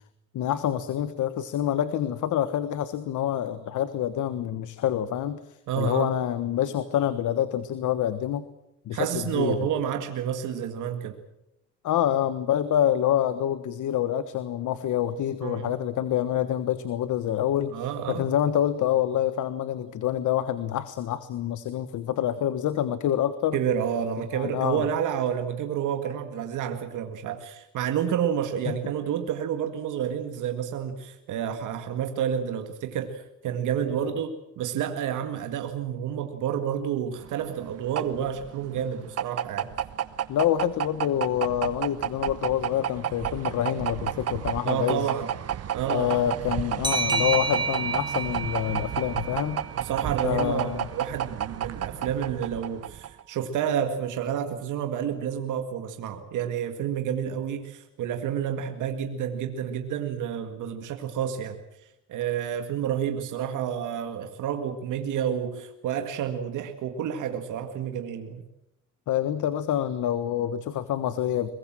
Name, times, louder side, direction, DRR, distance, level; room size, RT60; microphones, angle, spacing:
voice 1, 0.3-8.5 8.9-9.6 11.8-23.6 24.3-24.8 33.9-34.2 40.3-45.1 45.9-49.6 50.2-50.9 69.1-71.5, left 11 dB, 75° left, 13 dB, 1.4 m, -27 dB
voice 2, 5.7-6.1 8.9-11.2 15.4-15.7 17.7-18.3 23.5-34.3 34.6-39.7 44.7-45.3 45.7-46.2 49.7-68.4, right 9 dB, 85° right, 6 dB, 2.1 m, -29 dB
sound 1, 37.2-53.2, right 9 dB, 55° right, 1.1 m, -31 dB
sound 2, 46.8-50.2, right 3 dB, 15° right, 2.8 m, -30 dB
23.0 x 21.5 x 7.6 m, 0.86 s
cardioid pair, 90°, 30 cm